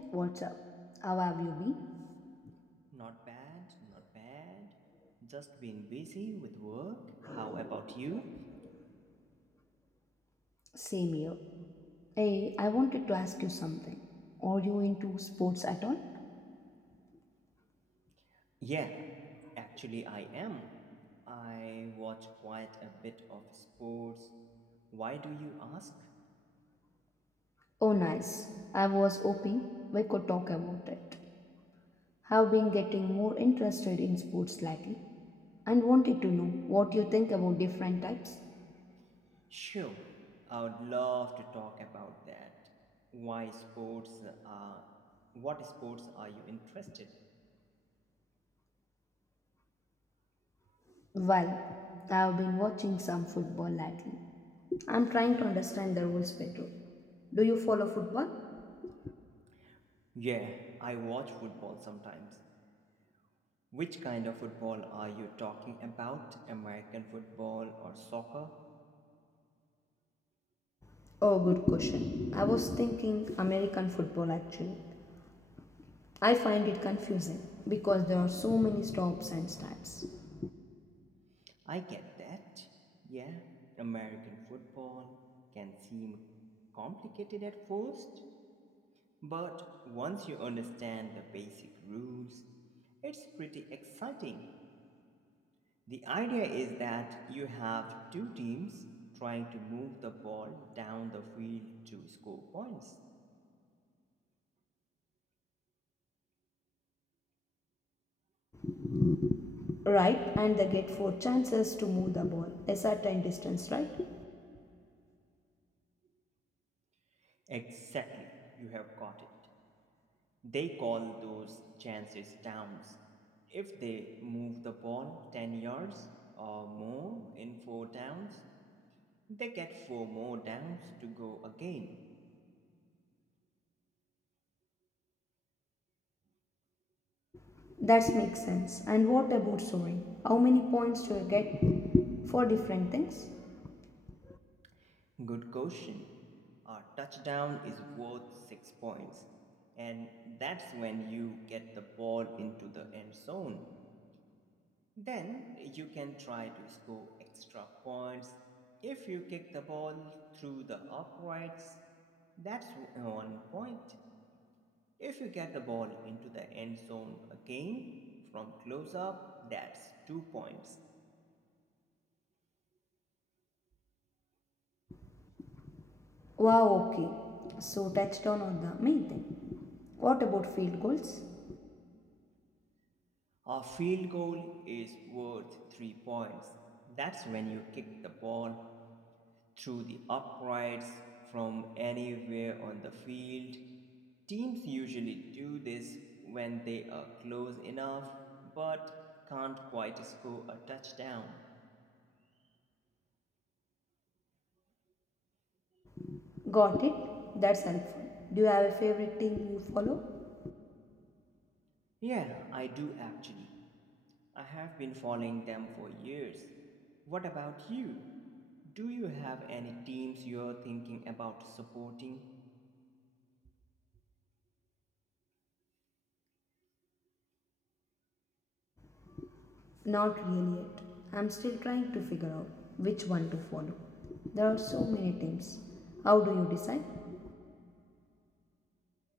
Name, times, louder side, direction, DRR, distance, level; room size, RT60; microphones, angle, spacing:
voice 1, 0.1-0.6 1.0-1.8 7.2-7.6 10.7-11.4 12.2-14.0 14.4-16.0 27.8-28.5 28.7-31.0 32.3-35.0 35.7-38.4 51.1-51.6 52.1-54.2 54.7-56.7 57.3-58.3 58.8-58.9 71.2-74.8 76.2-80.5 108.6-109.4 109.7-114.1 137.8-143.4 144.3-144.4 176.4-177.2 177.4-179.2 179.5-179.6 180.0-181.2 206.0-206.2 206.4-207.0 207.3-210.1 229.2-229.3 229.8-230.7 231.1-232.5 232.8-233.8 234.0-236.8 237.1-237.3, left 2 dB, 15° left, 8 dB, 0.9 m, -31 dB
voice 2, 2.9-4.7 5.3-7.0 7.3-8.2 18.6-19.0 19.6-20.7 21.3-24.3 24.9-25.9 39.5-40.0 40.5-42.5 43.1-44.8 45.3-47.1 50.9-51.0 59.6-59.8 60.1-62.3 63.7-66.2 66.5-68.5 81.6-82.7 83.0-83.4 83.8-85.1 85.5-86.2 86.7-88.0 89.2-89.5 89.8-92.4 93.0-94.4 95.9-98.8 99.2-102.9 117.5-118.3 118.6-119.3 120.4-122.9 123.5-126.1 126.4-128.4 129.3-131.9 144.8-144.9 145.2-146.1 146.6-149.2 149.8-153.6 155.0-158.3 158.8-161.7 162.4-163.8 165.0-167.8 168.3-170.7 183.4-186.4 186.9-188.6 189.6-191.0 191.3-193.6 194.3-196.0 196.2-198.1 198.4-198.8 199.3-201.4 212.0-213.5 214.3-216.5 217.1-218.0 218.8-222.2, right 4 dB, 35° right, 6 dB, 1.5 m, -42 dB
25.5 x 25.0 x 6.7 m, 2.5 s
cardioid pair, 140°, 20 cm